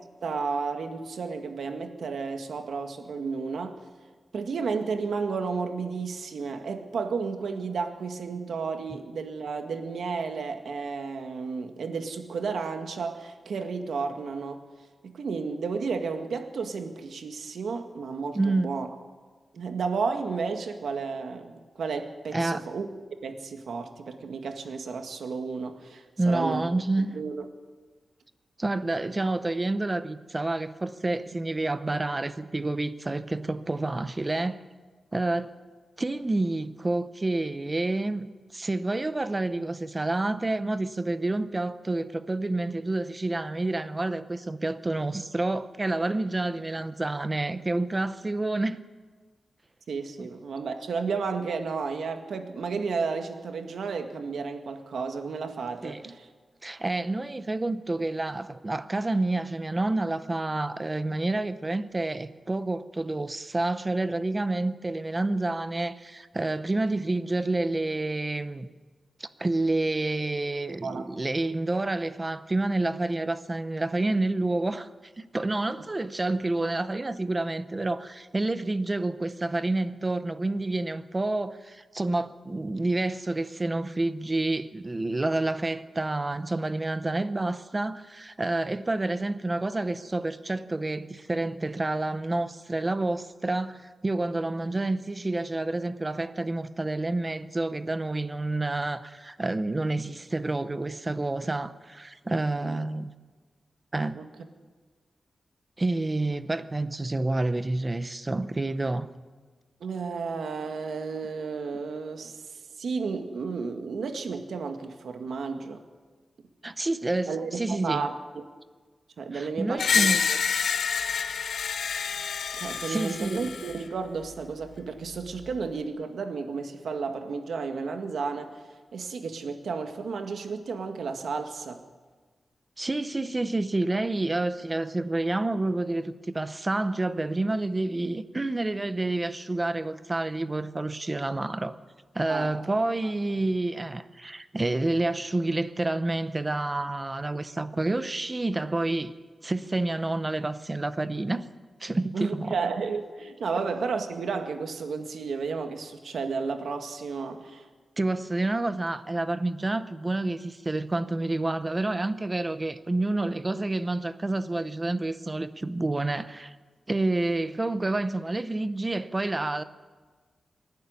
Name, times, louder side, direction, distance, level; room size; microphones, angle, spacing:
voice 1, 0.2-3.8 4.3-14.6 15.0-18.9 19.5-22.9 23.2-26.7 27.1-27.5 49.9-56.3 70.8-71.1 102.5-102.8 104.2-104.3 109.8-112.4 112.8-115.8 117.3-118.4 119.2-120.4 122.6-128.6 128.9-131.8 142.3-142.5 143.0-143.1 152.1-157.7, right 5 dB, 85° right, 1.9 m, -32 dB
voice 2, 18.3-18.8 22.3-22.7 26.2-27.2 28.6-34.6 35.1-35.5 36.0-48.8 50.2-50.3 55.8-56.0 56.6-68.7 69.2-74.9 75.2-103.1 103.9-104.2 105.8-109.1 116.6-118.1 119.3-120.2 122.9-123.5 132.8-141.8 142.1-149.1 149.4-151.5 151.8-152.6 158.0-166.6 166.9-169.6, right 2 dB, 20° right, 0.7 m, -29 dB
Screech, 119.8-123.8, left 6 dB, 85° left, 1.0 m, -27 dB
25.5 x 11.5 x 9.8 m
wide cardioid pair, 165°, 0 cm